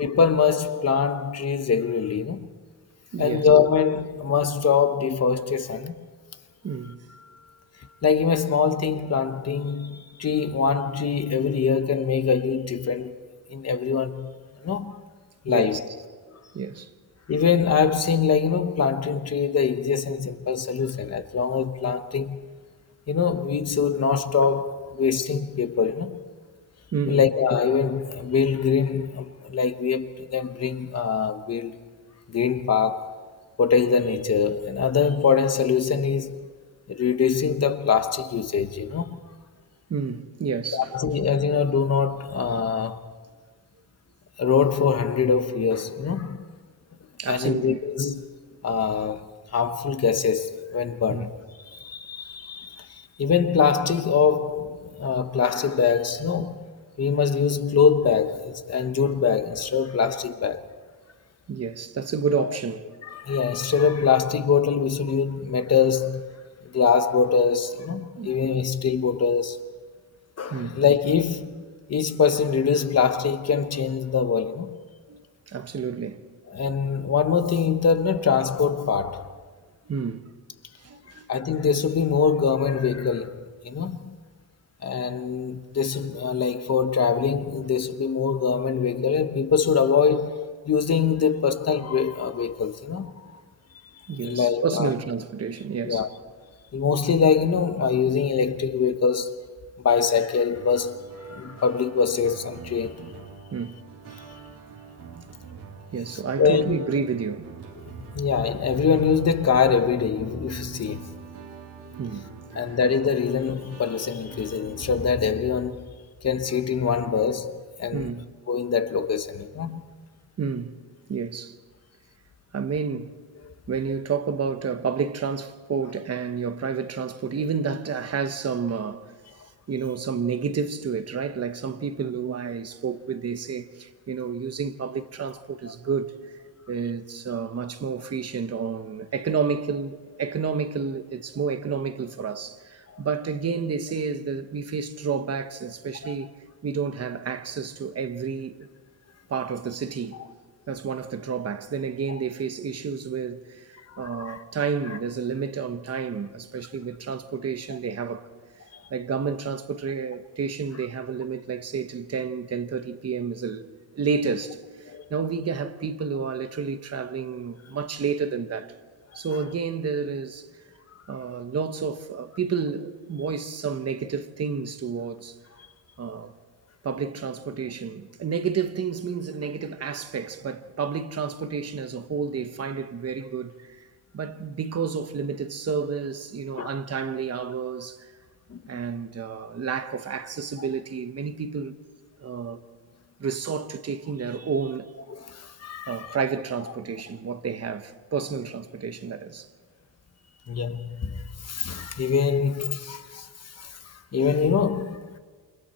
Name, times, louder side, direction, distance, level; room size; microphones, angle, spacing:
voice 1, 0.0-2.5 3.2-6.0 8.0-13.1 13.5-14.3 14.6-15.0 15.4-15.8 17.3-22.5 23.1-26.2 27.1-31.8 32.3-33.2 33.6-36.5 36.9-39.2 40.7-43.0 44.4-46.4 47.3-48.3 48.6-49.2 49.5-51.3 51.6-56.6 57.0-60.6 62.4-62.6 63.1-66.3 66.7-69.7 70.4-71.5 71.9-74.8 76.5-79.3 81.3-84.1 84.8-93.4 94.2-94.9 95.8-96.1 96.7-99.4 99.8-103.0 106.4-106.8 108.1-111.1 112.5-115.8 116.2-118.1 118.5-119.8 146.0-146.1 153.9-154.4 164.9-165.0 186.6-186.7 188.5-188.6 195.3-196.1 200.5-203.3 203.6-203.7 204.1-205.0, left 6 dB, 40° left, 1.1 m, -23 dB
voice 2, 3.1-3.5 6.6-7.1 15.5-15.8 16.5-16.9 26.9-27.3 39.9-40.9 47.2-47.8 51.1-51.3 61.5-62.9 68.2-68.3 70.5-70.8 75.1-75.2 75.5-76.2 79.8-80.2 80.8-81.3 94.1-96.1 103.5-103.8 105.5-105.6 105.9-107.5 112.0-112.3 117.9-118.3 120.4-120.7 121.1-121.6 122.5-123.1 123.7-129.0 129.7-136.1 136.7-146.3 146.6-148.6 149.3-150.2 150.7-158.3 158.9-163.7 163.9-164.6 165.1-168.7 169.1-170.5 171.1-175.4 176.0-176.3 176.8-183.9 184.1-188.1 188.7-191.8 192.2-192.6 193.2-194.9 195.9-199.5, right 6 dB, 40° right, 1.0 m, -30 dB
sound 1, 100.5-115.1, right 6 dB, 90° right, 2.9 m, -44 dB
29.0 x 28.0 x 4.4 m
wide cardioid pair, 155°, 39 cm